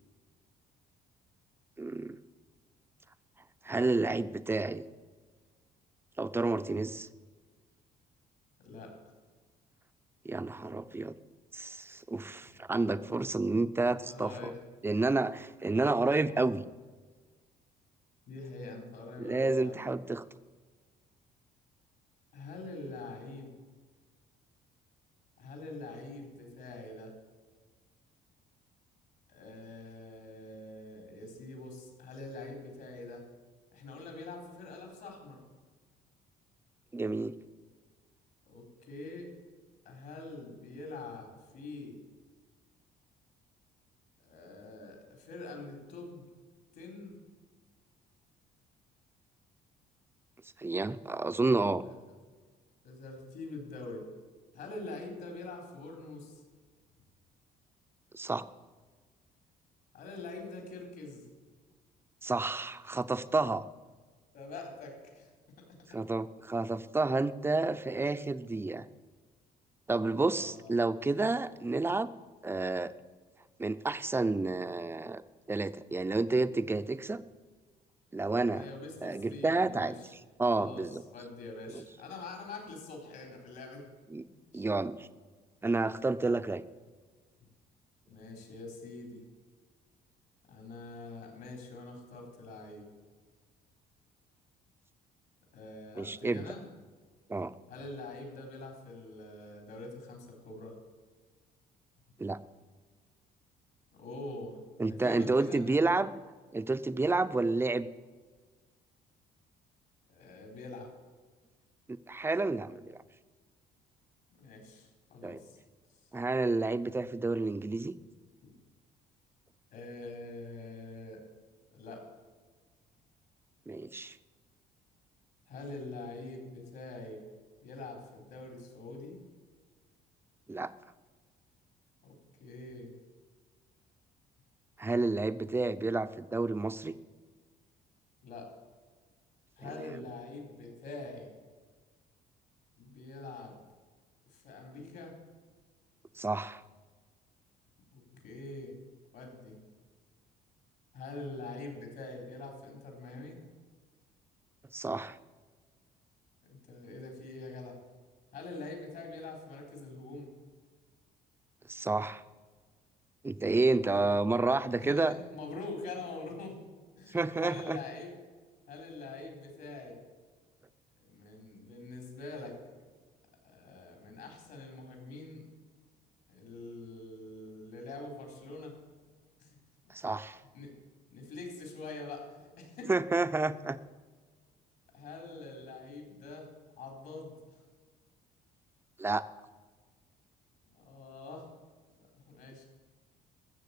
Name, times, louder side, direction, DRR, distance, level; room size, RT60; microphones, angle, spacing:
voice 1, 1.8-2.2 3.6-4.8 6.2-7.1 10.2-11.2 11.5-14.5 14.8-16.7 19.2-20.2 36.9-37.3 50.6-51.8 58.1-58.5 62.2-63.6 65.9-68.9 69.9-72.1 72.4-72.9 73.6-75.2 75.5-77.2 78.1-78.7 79.0-79.9 80.4-81.0 81.7-81.8 84.1-84.2 84.5-85.1 85.6-86.6 96.0-96.5 97.3-97.5 102.2-102.4 104.8-106.1 106.5-107.9 111.9-113.0 115.2-115.4 116.1-117.9 123.7-124.2 130.5-130.7 134.8-136.9 139.6-140.0 146.1-146.6 154.7-155.2 161.7-162.2 163.2-165.1 167.1-167.8 179.9-180.4 182.9-183.8 189.0-189.2, right 3 dB, 15° right, 12 dB, 0.6 m, -30 dB
voice 2, 8.6-8.9 14.0-14.6 18.3-19.8 22.3-23.6 25.4-27.1 29.3-33.2 33.7-35.4 38.5-39.3 39.8-42.0 44.2-46.3 46.7-47.2 51.8-51.9 52.8-54.1 54.5-56.4 59.9-61.3 64.3-65.3 65.6-65.7 70.2-70.7 78.5-80.1 80.5-83.8 84.3-84.7 88.1-89.2 90.5-92.9 95.5-96.6 97.7-100.8 103.9-104.6 104.9-105.7 110.1-110.9 114.4-115.6 118.4-118.5 119.7-121.2 121.7-122.0 125.5-127.2 127.6-129.2 132.0-132.9 138.2-138.5 139.6-141.3 142.8-143.6 144.3-145.1 147.9-148.7 149.1-149.6 150.9-153.4 156.5-157.8 158.3-160.3 163.5-164.1 164.8-166.6 167.0-168.1 168.7-170.0 171.0-172.6 173.4-175.4 176.3-178.7 179.4-179.6 180.5-180.7 181.1-182.9 184.9-186.5 186.8-187.6 190.7-191.5 192.0-192.7, left 3 dB, 70° left, 2 dB, 4.1 m, -45 dB
13.5 x 7.2 x 8.4 m, 1.4 s
cardioid pair, 110°, 17 cm